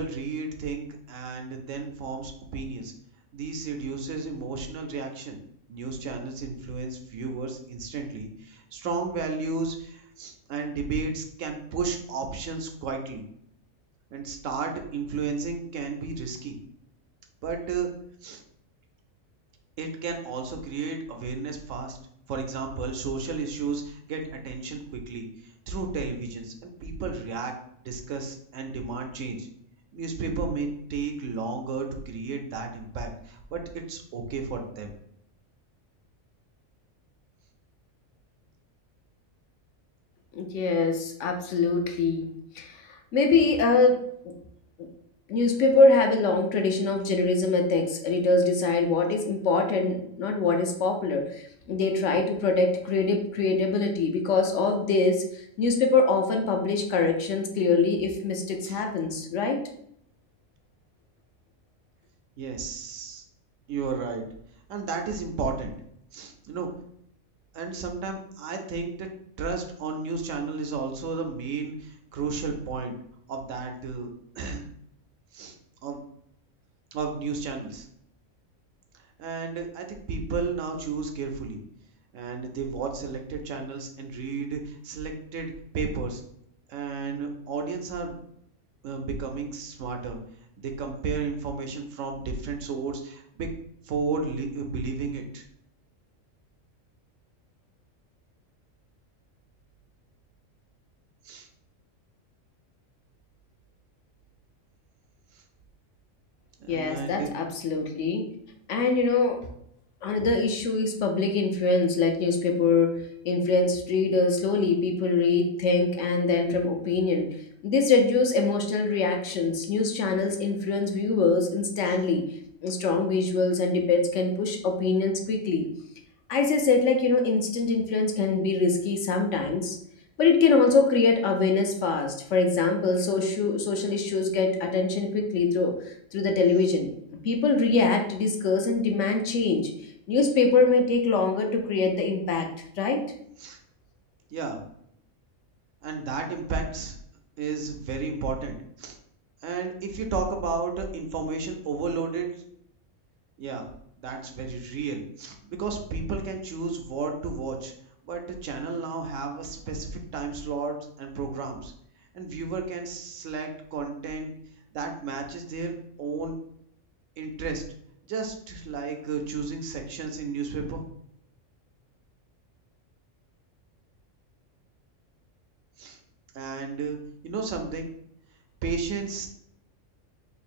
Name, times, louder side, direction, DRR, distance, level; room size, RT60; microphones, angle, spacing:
voice 1, 0.0-2.9 3.3-5.4 5.7-13.2 14.1-16.6 17.4-17.9 18.2-18.4 19.8-22.0 22.3-27.5 27.8-29.5 29.9-34.9 58.6-58.8 62.4-63.2 63.7-64.2 64.7-65.7 66.1-66.7 67.5-69.1 69.4-72.9 73.3-74.1 74.4-74.6 75.3-75.6 75.8-76.0 76.9-77.9 79.2-81.6 82.1-86.2 86.7-88.2 88.8-90.2 90.6-93.5 93.8-95.4 101.2-101.5 106.6-107.3 121.9-122.0 143.4-143.6 144.3-144.6 145.8-147.0 147.4-149.0 149.4-152.4 153.4-153.7 154.0-157.7 158.0-161.7 162.1-164.3 164.7-166.4 167.2-167.6 168.1-170.8 175.8-176.0 176.3-177.0 177.2-177.9 178.6-179.3, right 4 dB, 75° right, 4 dB, 1.0 m, -33 dB
voice 2, 40.3-42.3 42.6-42.8 43.1-44.0 44.2-44.3 44.8-44.9 45.3-59.6 106.7-108.2 108.7-109.4 110.0-113.0 113.2-117.4 117.6-122.2 122.6-125.7 126.3-129.8 130.2-136.9 137.2-139.7 140.1-142.5 142.8-143.0, left 3 dB, 70° left, 3 dB, 0.9 m, -24 dB
3.0 x 2.6 x 4.2 m, 0.70 s
omnidirectional pair, 1.4 m